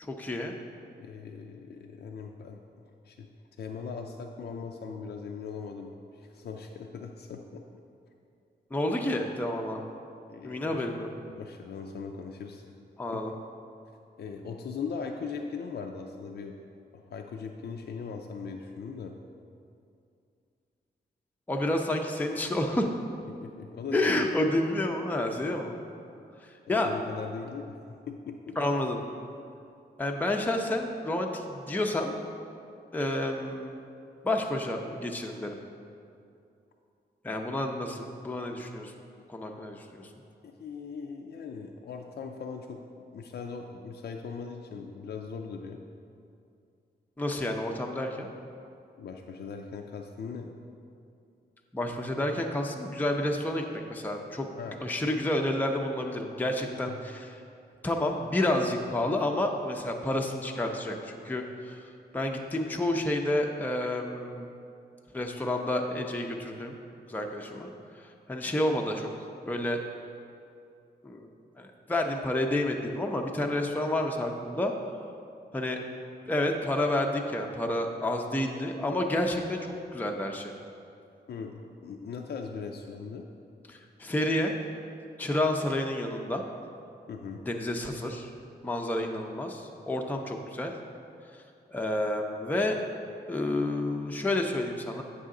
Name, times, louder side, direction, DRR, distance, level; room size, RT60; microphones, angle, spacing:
voice 1, 0.0-0.5 8.7-9.8 10.4-11.1 13.0-13.3 21.5-22.9 23.9-25.8 26.7-26.9 28.6-29.0 30.0-32.2 32.9-33.8 34.2-35.6 37.2-38.9 39.3-40.1 47.2-48.3 51.7-54.5 54.8-57.4 57.8-61.8 62.1-64.5 65.1-66.8 67.1-67.7 68.3-69.1 69.5-69.8 71.0-71.3 71.6-74.7 75.5-75.8 76.3-80.5 83.7-84.5 85.2-86.4 87.5-88.3 88.6-90.7 91.7-92.7 93.3-95.0, left 1 dB, 10° left, 2 dB, 0.5 m, -30 dB
voice 2, 1.0-3.3 3.6-7.6 10.3-11.0 11.3-12.7 13.1-13.4 14.2-16.6 16.9-19.1 23.3-24.1 26.7-27.8 28.1-28.6 40.6-45.8 49.0-50.5 54.6-54.8 56.9-57.0 81.3-83.3 87.1-87.4, left 5 dB, 65° left, 2 dB, 0.4 m, -40 dB
8.1 x 5.5 x 3.7 m, 2.5 s
cardioid pair, 85°, 18 cm